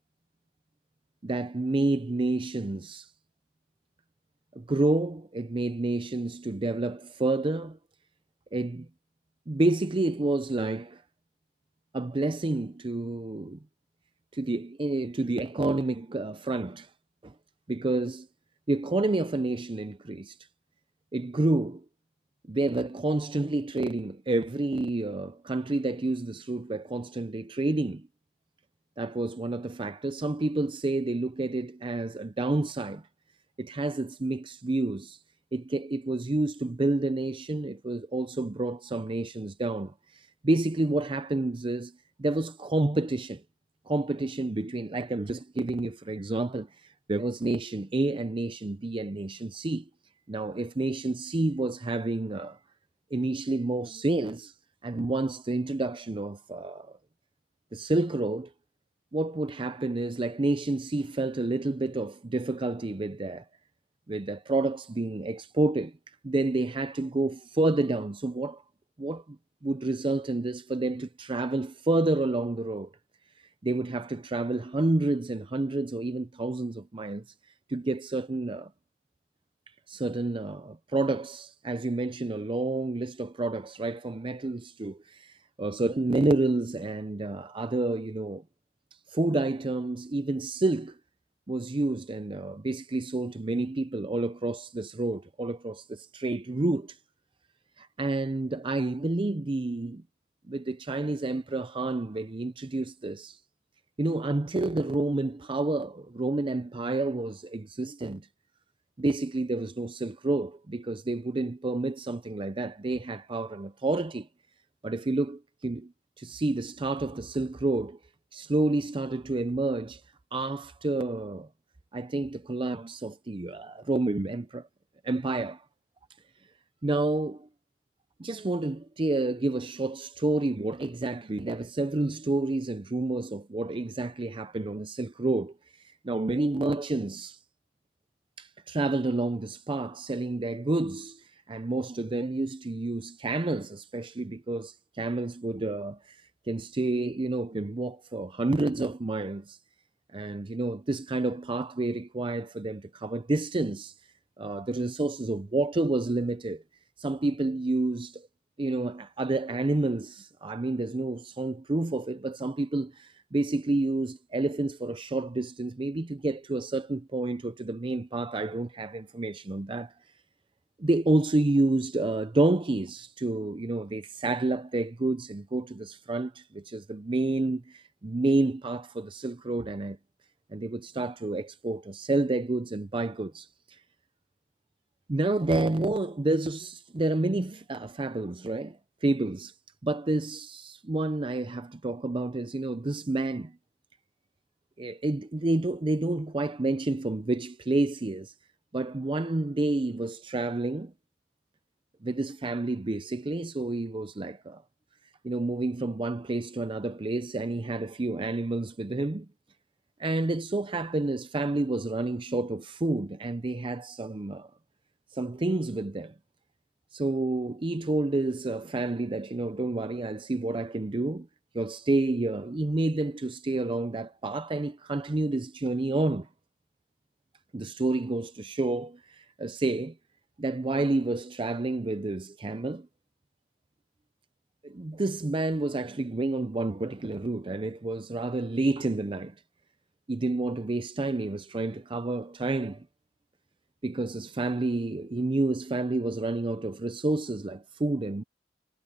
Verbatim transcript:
that made nations grow, it made nations to develop further. It basically it was like a blessing to to the eh, to the economic uh, front, because the economy of a nation increased, it grew. They were constantly trading. Every uh, country that used this route were constantly trading. That was one of the factors. Some people say they look at it as a downside. It has its mixed views. It, ca- it was used to build a nation, it was also brought some nations down. Basically, what happens is there was competition. Competition between, like I'm just giving you, for example, there was nation A and nation B and nation C. Now, if nation C was having uh, initially more sales, and once the introduction of uh, the Silk Road, what would happen is like nation C felt a little bit of difficulty with their with their products being exported. Then they had to go further down. So what what would result in this, for them to travel further along the road? They would have to travel hundreds and hundreds or even thousands of miles to get certain uh, certain uh, products, as you mentioned, a long list of products, right from metals to uh, certain minerals and uh, other, you know, food items. Even silk was used and uh, basically sold to many people all across this road, all across this trade route. And I believe the with the Chinese Emperor Han, when he introduced this, you know, until the Roman power, Roman Empire was existent, basically there was no Silk Road, because they wouldn't permit something like that. They had power and authority. But if you look in, to see the start of the Silk Road slowly started to emerge after, I think, the collapse of the uh, Roman Emperor, Empire. Now, just want to uh, give a short story. What exactly? There were several stories and rumors of what exactly happened on the Silk Road. Now, many merchants traveled along this path selling their goods, and most of them used to use camels, especially because camels would uh, can stay, you know, can walk for hundreds of miles. And you know, this kind of pathway required for them to cover distance. Uh, the resources of water was limited. Some people used, you know, other animals. I mean, there's no sound proof of it, but some people basically used elephants for a short distance, maybe to get to a certain point or to the main path. I don't have information on that. They also used uh, donkeys to, you know, they saddle up their goods and go to this front, which is the main main path for the Silk Road, and I, and they would start to export or sell their goods and buy goods. Now there more there's a s there are many f- uh, fables, right? Fables, but this one I have to talk about is, you know, this man. It, it- they don't they don't quite mention from which place he is, but one day he was traveling with his family, basically. So he was like, uh, you know, moving from one place to another place, and he had a few animals with him. And it so happened his family was running short of food, and they had some uh, some things with them. So he told his uh, family that, you know, don't worry, I'll see what I can do. You'll stay here. He made them to stay along that path, and he continued his journey on. The story goes to show, uh, say, that while he was traveling with his camel, this man was actually going on one particular route, and it was rather late in the night. He didn't want to waste time. He was trying to cover time, because his family, he knew his family was running out of resources like food and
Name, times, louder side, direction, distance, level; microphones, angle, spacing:
voice 1, 1.2-3.1 4.5-7.8 8.5-8.9 9.5-11.0 11.9-13.6 14.3-16.9 17.2-17.3 17.7-18.3 18.7-20.4 21.1-21.8 22.5-28.1 29.0-33.0 33.6-35.2 35.5-41.9 42.2-43.4 43.9-49.8 50.3-52.6 53.1-54.5 54.8-57.0 57.7-58.5 59.1-63.4 64.1-65.9 66.2-68.6 69.0-69.4 69.6-72.9 73.6-77.3 77.7-78.7 79.9-88.4 89.1-91.0 91.5-97.0 97.8-100.0 100.5-103.4 104.0-108.3 109.0-114.3 114.8-115.9 116.2-118.0 118.3-120.0 120.3-121.5 121.9-124.7 125.0-125.6 126.8-127.5 128.2-135.5 135.8-137.4 138.4-149.6 150.1-153.9 154.4-156.6 157.0-158.3 158.6-169.9 170.8-180.0 180.5-183.8 185.1-189.5 189.8-193.6 194.8-198.3 198.7-200.9 202.0-204.6 205.2-209.3 210.0-214.5 215.1-216.1 216.9-221.3 221.5-226.3 227.5-229.9 230.4-232.9 234.6-239.3 240.1-242.8 243.8-248.2, right 2 dB, 30° right, 0.5 m, -29 dB
head